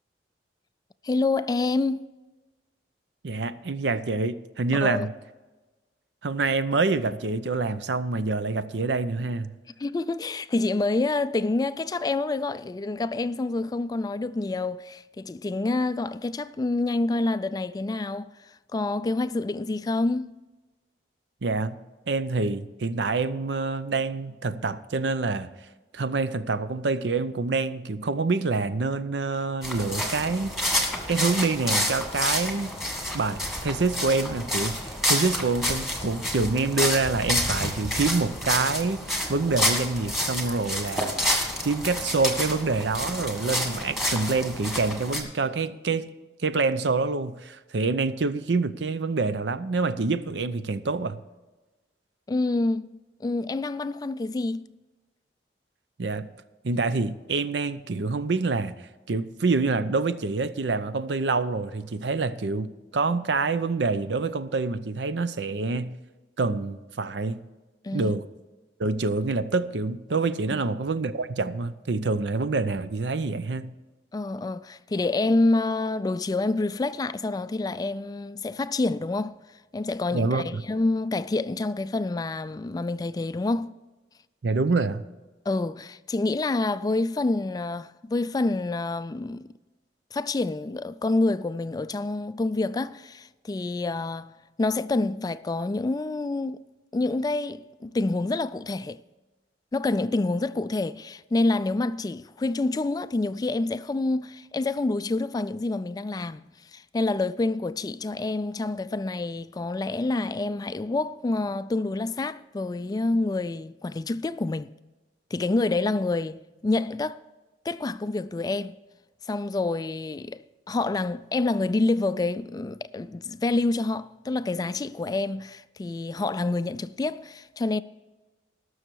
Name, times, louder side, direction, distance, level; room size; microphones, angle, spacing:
voice 1, 1.0-2.1 4.8-5.1 9.8-20.4 52.3-54.7 67.8-68.2 70.5-70.6 74.1-79.4 79.7-83.7 85.5-89.5 90.1-96.6 96.9-99.0 99.7-114.8 115.3-117.2 117.6-118.8 119.2-127.8, left 2 dB, 20° left, 0.3 m, -27 dB
voice 2, 3.2-5.1 6.2-9.5 21.4-21.8 22.1-25.5 25.9-30.6 31.1-32.8 33.1-41.1 41.6-46.1 46.4-51.2 56.0-56.3 56.6-58.7 59.1-65.9 66.4-67.5 67.9-68.2 68.8-73.7 80.1-80.6 84.4-85.0, right 3 dB, 80° right, 0.6 m, -26 dB
sound 1, 29.6-45.2, left 1 dB, ahead, 1.7 m, -29 dB
19.0 x 6.4 x 4.6 m
head